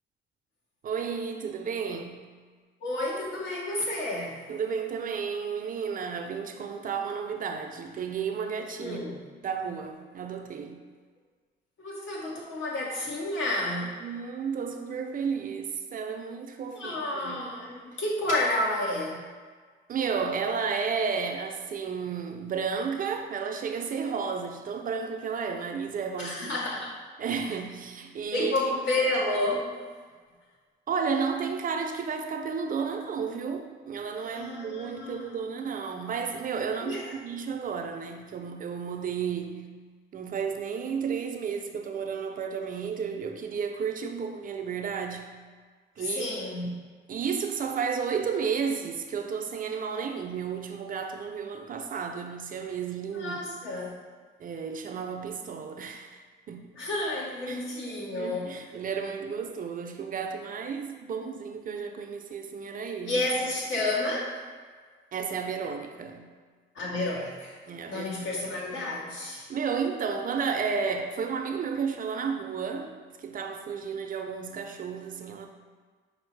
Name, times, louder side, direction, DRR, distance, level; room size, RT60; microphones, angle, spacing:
voice 1, 0.8-2.3 4.5-9.1 9.4-10.8 14.0-17.4 19.9-26.5 27.2-28.6 30.9-39.7 40.1-45.3 46.0-46.3 47.1-53.5 54.4-56.7 57.5-57.7 58.2-63.3 65.1-66.3 67.7-68.3 69.5-75.5, right 6 dB, 45° right, 5 dB, 0.4 m, -32 dB
voice 2, 2.8-4.4 8.8-9.2 11.8-14.0 16.7-19.2 26.2-26.9 28.3-29.8 34.2-35.4 36.8-37.1 46.0-46.8 53.1-53.9 56.8-58.6 63.0-64.4 66.7-67.6 67.9-69.5, left 1 dB, 75° left, -4 dB, 1.2 m, -30 dB
5.2 x 2.0 x 4.4 m, 1.5 s
cardioid pair, 90°, 20 cm